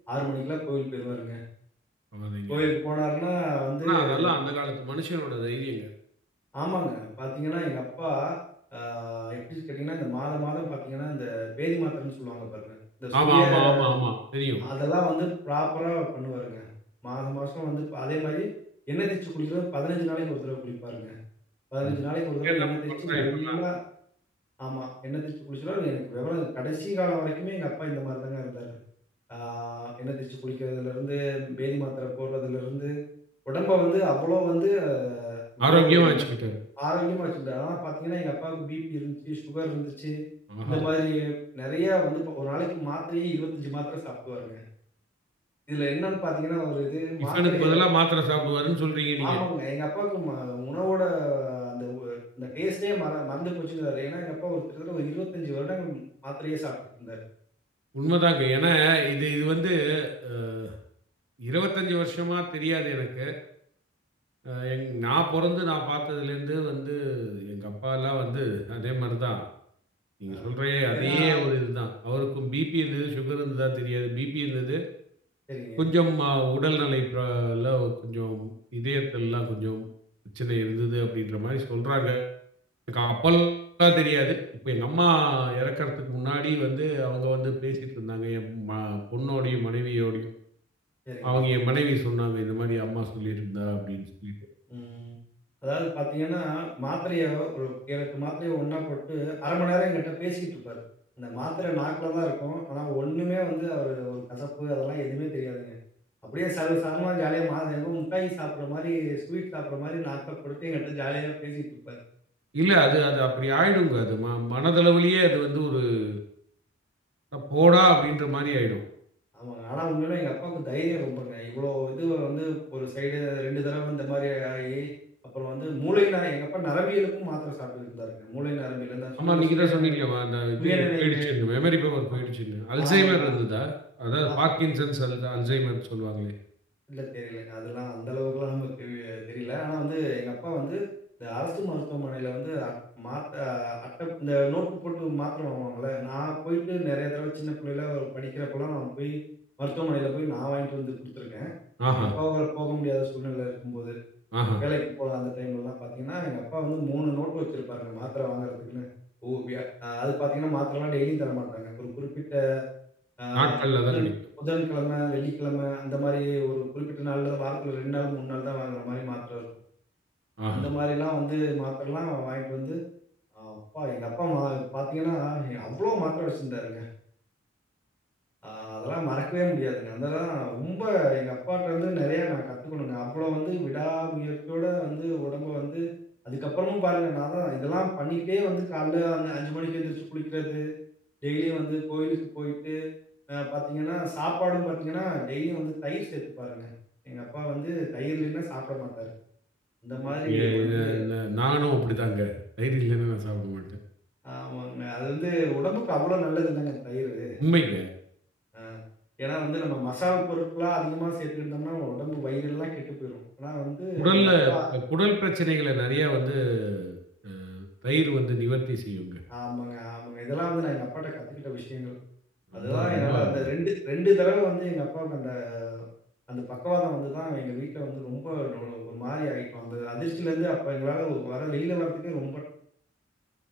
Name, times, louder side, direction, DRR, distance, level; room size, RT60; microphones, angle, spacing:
voice 1, 0.1-1.4 2.5-4.3 6.5-8.4 8.7-13.9 14.6-16.7 17.0-18.5 18.9-21.1 21.7-23.8 24.6-28.8 29.3-33.0 33.5-36.3 36.8-40.2 40.6-44.6 45.7-47.8 49.2-57.2 70.3-70.5 70.9-71.4 75.5-75.9 91.1-91.4 94.7-95.2 95.6-100.8 101.2-105.7 106.3-112.0 119.3-124.9 125.3-130.0 130.6-131.3 132.8-133.3 134.3-134.4 136.9-140.9 141.2-149.2 149.6-151.5 152.0-154.0 154.6-158.8 159.2-162.6 163.2-163.6 163.9-164.1 164.4-169.4 170.5-172.8 173.3-176.8 178.4-185.9 186.2-190.7 191.2-192.9 193.3-196.7 197.0-199.1 199.8-201.0 204.2-207.4 208.5-208.8 209.2-214.7 219.3-221.9 222.5-225.9 226.3-232.4, equal, 10° left, -3 dB, 7.6 m, -30 dB
voice 2, 2.1-2.6 3.8-5.9 13.1-14.6 21.8-21.9 22.4-22.5 22.9-23.6 35.6-36.6 40.5-40.8 47.3-49.4 57.9-60.7 61.4-63.4 64.5-69.5 70.2-74.9 75.8-79.9 80.4-82.3 82.9-84.4 84.6-90.3 91.2-94.3 112.5-116.2 117.3-118.8 129.2-133.7 134.0-136.3 151.8-152.1 154.3-154.6 163.3-164.1 170.4-170.7 200.1-203.7 207.4-207.9 214.0-219.2 222.5-223.4, right 2 dB, 80° right, 2 dB, 1.8 m, -25 dB
18.5 x 13.0 x 3.4 m, 0.65 s
head